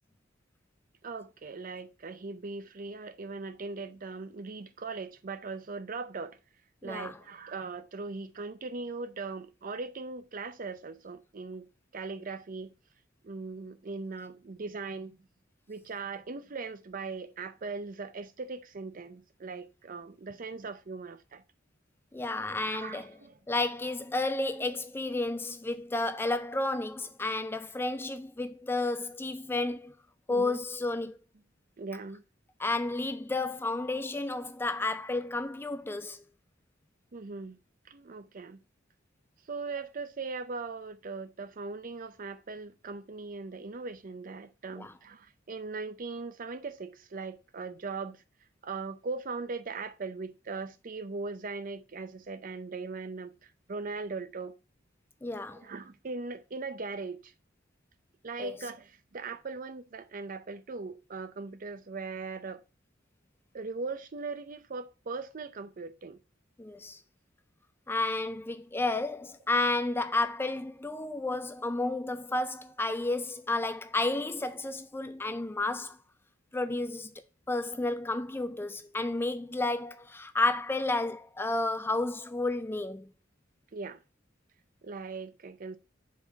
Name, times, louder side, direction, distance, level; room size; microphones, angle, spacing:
voice 1, 1.0-6.4 6.8-12.7 13.2-15.3 15.7-21.4 22.6-23.4 30.3-30.6 31.8-32.2 37.1-37.6 37.9-38.6 39.5-48.2 48.6-54.6 55.5-57.3 58.2-62.6 63.5-66.2 83.7-84.0 84.8-85.8, right 4 dB, 45° right, 0.5 m, -39 dB
voice 2, 6.8-7.2 22.1-23.1 23.5-29.9 30.3-31.2 32.6-36.2 44.8-44.9 55.2-55.7 58.4-58.5 66.6-67.0 67.9-76.0 76.5-77.1 77.5-83.1, left 2 dB, 10° left, 0.3 m, -31 dB
4.7 x 4.1 x 5.6 m
head